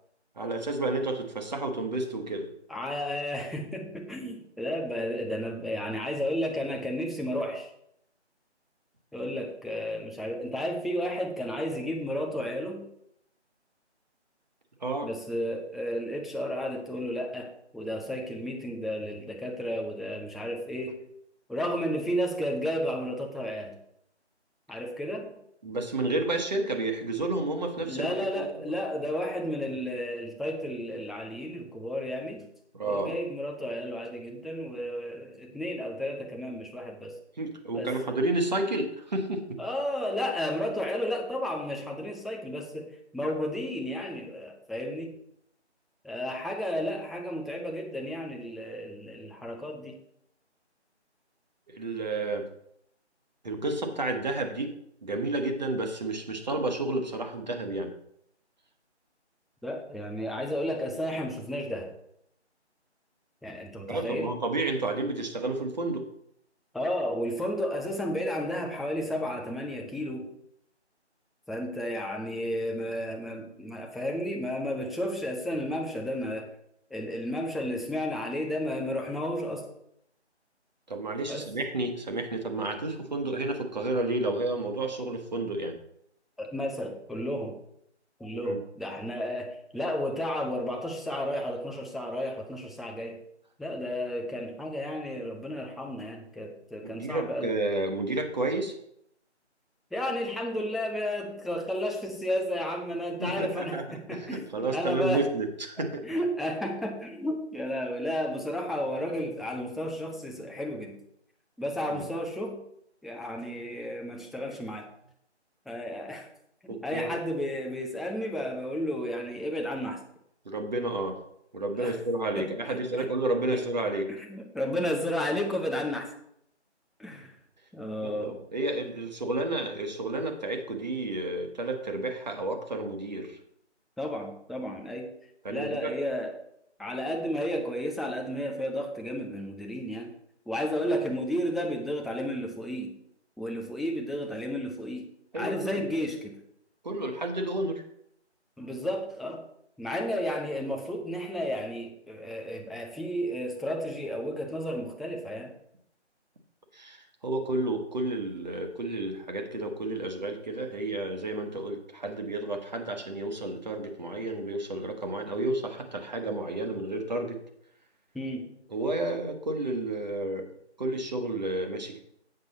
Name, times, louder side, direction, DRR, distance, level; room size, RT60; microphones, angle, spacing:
voice 1, 0.4-2.5 14.8-15.1 25.6-28.7 32.7-33.1 37.4-39.6 51.7-52.4 53.4-54.7 55.0-57.9 63.9-66.1 80.9-85.8 88.3-88.6 96.8-98.7 103.2-106.1 111.9-112.0 116.7-117.1 120.4-121.2 121.5-124.1 128.0-133.4 135.4-135.9 145.3-145.8 146.8-147.8 156.7-167.4 168.7-170.4 170.8-172.0, right 2 dB, 40° right, 5 dB, 1.2 m, -31 dB
voice 2, 2.7-7.7 9.1-12.9 15.0-21.0 21.5-23.7 24.7-25.3 27.8-32.5 32.9-37.2 37.7-38.2 39.6-45.1 46.0-50.0 59.6-61.9 63.4-64.3 66.7-70.3 71.5-76.5 76.9-79.7 81.3-81.5 86.4-87.6 88.2-93.2 93.6-97.5 99.9-105.2 105.8-111.0 111.6-112.6 113.0-114.9 115.7-116.3 116.8-120.0 121.8-121.9 122.4-123.1 123.5-123.6 124.1-126.1 127.0-127.3 127.7-128.4 134.0-135.1 135.5-136.3 136.8-140.1 140.5-142.9 143.4-146.4 148.6-149.4 149.8-155.5 168.1-168.5, equal, ahead, 1 dB, 0.4 m, -32 dB
7.8 x 6.9 x 4.1 m, 0.73 s
figure-of-eight pair, 160°, 35 cm